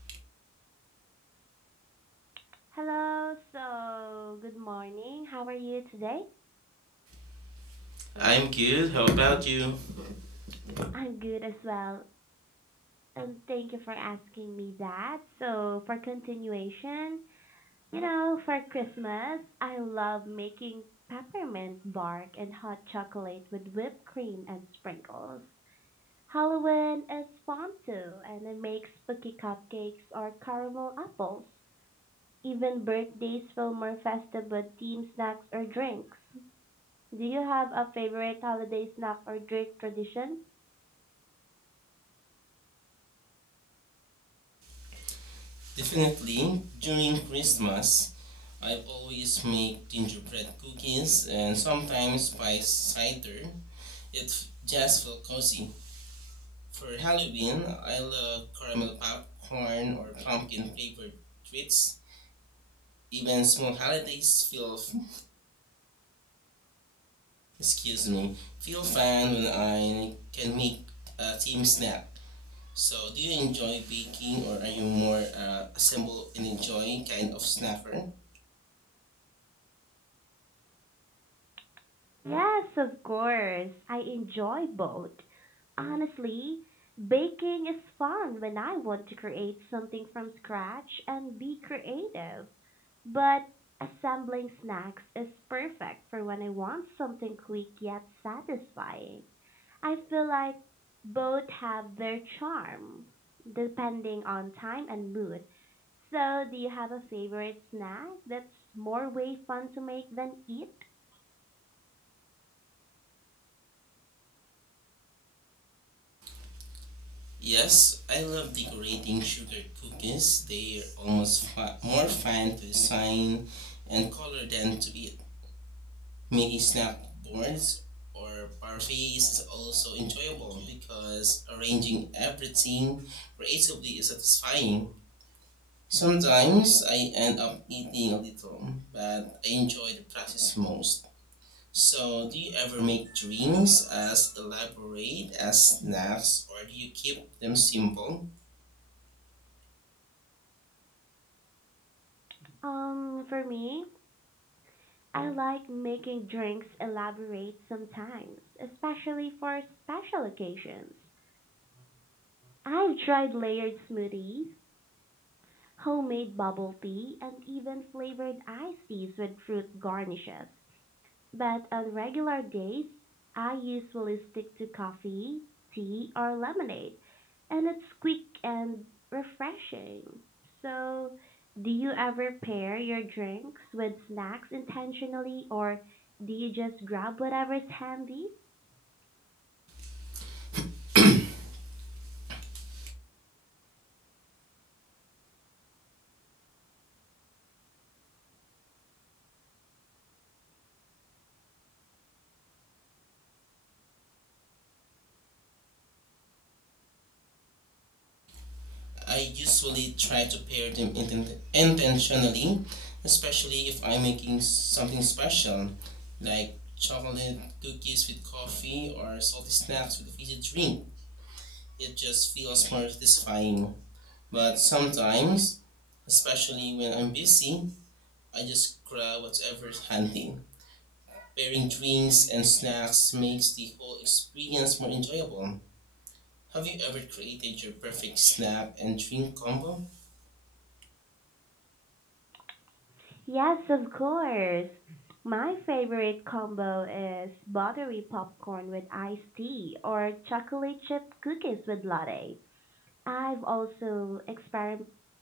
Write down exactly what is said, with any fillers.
Hello, so good morning. How are you today? I'm good. How about you? I'm good as well. And thank you for asking me that. So, for continuation, you know, for Christmas, I love making peppermint bark and hot chocolate with whipped cream and sprinkles. Halloween is fun too, and I make spooky cupcakes or caramel apples. Even birthdays feel more festive with themed snacks or drinks. Do you have a favorite holiday snack or drink tradition? Definitely, during Christmas, I always make gingerbread cookies and sometimes spice cider. It just feels cozy. For Halloween, I love caramel popcorn or pumpkin flavored treats. Even small holidays feel, excuse me, feel fun when I can make a team snack. So, do you enjoy baking or are you more uh, assemble and enjoy kind of snacker? Yes, of course. I enjoy both. Honestly, baking is fun when I want to create something from scratch and be creative. But assembling snacks is perfect for when I want something quick yet satisfying. I feel like both have their charm, depending on time and mood. So, do you have a favorite snack that's more way fun to make than eat? Yes, I love decorating sugar cookies. They're almost fa- more fun to design and color than to eat. Making snack boards or parfaits is also enjoyable because arranging everything creatively is satisfying. Sometimes I end up eating a little, but I enjoy the process most. So, do you ever make drinks as elaborate as snacks or do you keep them simple? Um, for me, I like making drinks elaborate sometimes, especially for special occasions. I've tried layered smoothies, homemade bubble tea, and even flavored iced teas with fruit garnishes. But on regular days, I usually stick to coffee, tea, or lemonade, and it's quick and refreshing. So, do you ever pair your drinks with snacks intentionally, or do you just grab whatever's handy? I usually try to pair them inten- intentionally, especially if I'm making something special, like chocolate cookies with coffee or salty snacks with a fizzy drink. It just feels more satisfying. But sometimes, especially when I'm busy, I just grab whatever's handy. Pairing drinks and snacks makes the whole experience more enjoyable. Have you ever created your perfect snack and drink combo? Yes, of course. My favorite combo is buttery popcorn with iced tea or chocolate chip cookies with latte. I've also experiment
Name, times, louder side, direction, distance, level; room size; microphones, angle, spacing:
voice 1, 2.7-6.2 10.9-12.0 13.2-17.2 17.5-17.6 17.9-20.8 21.1-23.9 24.1-25.4 26.3-31.4 32.4-36.0 36.3-36.4 37.1-40.4 82.2-85.1 85.4-85.5 85.8-86.6 87.0-92.5 93.0-93.4 93.8-98.0 98.2-99.2 99.8-100.5 101.0-103.0 103.5-105.4 106.1-108.4 108.7-110.7 152.6-153.9 155.1-160.9 162.6-164.5 165.8-170.4 171.3-172.8 173.3-175.4 175.7-177.2 177.5-178.2 178.4-178.9 179.1-180.1 180.6-181.3 181.6-185.8 186.2-188.3 243.0-245.0 245.2-252.3 253.1-254.8, right 2 dB, 10° right, 0.3 m, -34 dB
voice 2, 8.1-10.1 10.5-10.9 44.9-56.3 56.7-61.1 61.5-62.2 63.1-65.2 67.6-70.8 71.2-72.3 72.7-78.1 116.2-116.4 117.4-125.1 126.3-127.8 128.1-134.9 135.9-141.0 141.7-148.2 189.8-191.6 192.3-192.9 208.3-208.4 208.7-208.8 209.0-216.5 216.8-220.8 221.3-223.7 224.3-225.6 226.1-227.7 228.3-230.4 231.1-235.6 236.5-239.8, right 3 dB, 75° right, 1.1 m, -28 dB
5.2 x 3.1 x 2.6 m
head